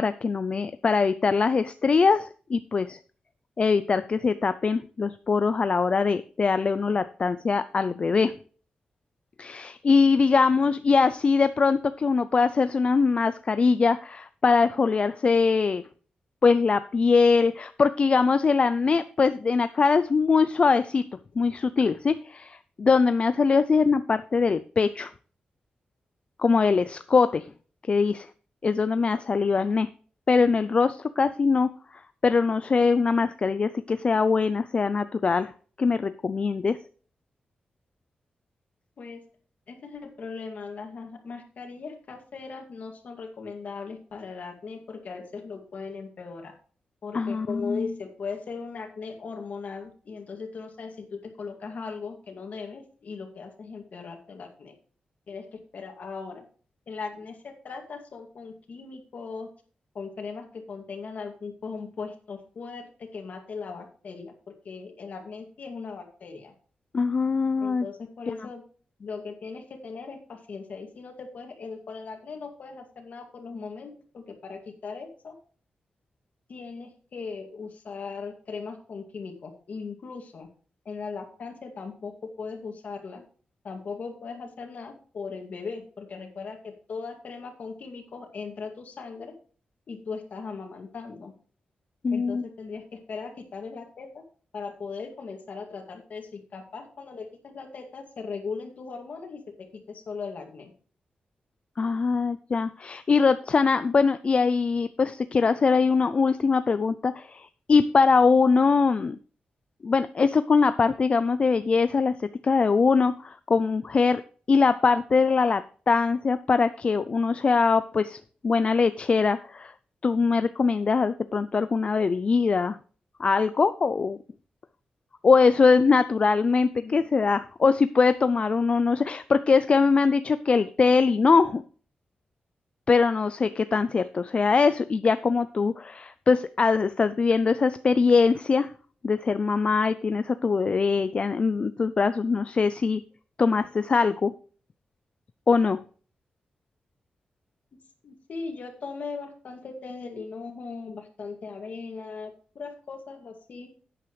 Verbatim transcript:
para que no me, para evitar las estrías y pues evitar que se tapen los poros a la hora de, de darle uno lactancia al bebé. Y digamos, y así de pronto que uno pueda hacerse una mascarilla para exfoliarse pues la piel, porque digamos el acné pues en la cara es muy suavecito, muy sutil, ¿sí? Donde me ha salido así en la parte del pecho, como del escote, que dice, es donde me ha salido acné, pero en el rostro casi no, pero no sé, una mascarilla así que sea buena, sea natural, que me recomiendes. Pues ese es el problema, las, las mascarillas caseras no son recomendables para el acné porque a veces lo pueden empeorar. Porque ah. como dice, puede ser un acné hormonal y entonces tú no sabes si tú te colocas algo que no debes y lo que haces es empeorarte el acné. Tienes que esperar. Ahora, el acné se trata son con químicos, con cremas que contengan algún compuesto fuerte que mate la bacteria, porque el acné en sí es una bacteria. Ajá, entonces por ya. eso lo que tienes que tener es paciencia. Y si no te puedes, el, con el acné no puedes hacer nada por los momentos, porque para quitar eso tienes que usar cremas con químicos. Incluso en la lactancia tampoco puedes usarla, tampoco puedes hacer nada por el bebé, porque recuerda que toda crema con químicos entra a tu sangre y tú estás amamantando. Mm. Entonces tendrías que esperar a quitarle la teta para poder comenzar a tratarte de eso. Y capaz cuando le quites la teta se regulen tus hormonas y se te quite solo el acné. Ah, ya. Y Roxana, bueno, y ahí pues te quiero hacer ahí una última pregunta. Y para uno, bueno, eso con la parte, digamos, de belleza, la estética de uno como mujer y la parte de la lactancia para que uno sea pues buena lechera, ¿tú me recomiendas de pronto alguna bebida, algo? O, o eso es naturalmente que se da, o si puede tomar uno, no sé, porque es que a mí me han dicho que el té del hinojo, pero no sé qué tan cierto sea eso. Y ya como tú pues estás viviendo esa experiencia de ser mamá y tienes a tu bebé ya en tus brazos, no sé si tomaste algo o no. Sí, yo tomé bastante té del hinojo, bastante avena, puras cosas así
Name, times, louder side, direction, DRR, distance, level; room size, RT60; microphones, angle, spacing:
voice 1, 0.0-3.0 3.6-8.3 9.4-15.8 16.4-21.0 21.4-25.1 26.4-27.5 27.9-28.3 28.6-29.9 30.3-35.5 35.8-36.8 47.1-48.0 66.9-67.9 68.3-68.5 92.0-92.4 101.8-109.2 109.8-112.1 112.4-114.2 114.5-119.7 120.0-122.8 123.2-124.2 125.2-131.6 132.9-138.7 139.0-143.0 143.4-144.3 145.5-145.8, left 4 dB, 40° left, 12 dB, 0.4 m, -22 dB
voice 2, 39.7-46.5 47.0-54.7 55.3-55.5 55.7-56.4 56.9-59.5 59.9-64.3 64.7-66.5 67.6-68.6 69.0-75.3 76.5-80.5 80.9-83.2 83.6-89.3 89.9-91.3 92.1-94.2 94.5-99.4 99.9-100.7 126.8-127.0 148.0-152.3 152.6-153.7, left 4 dB, 60° left, 4 dB, 2.1 m, -38 dB
11.0 x 8.8 x 3.1 m, 0.42 s
wide cardioid pair, 140°, 3 cm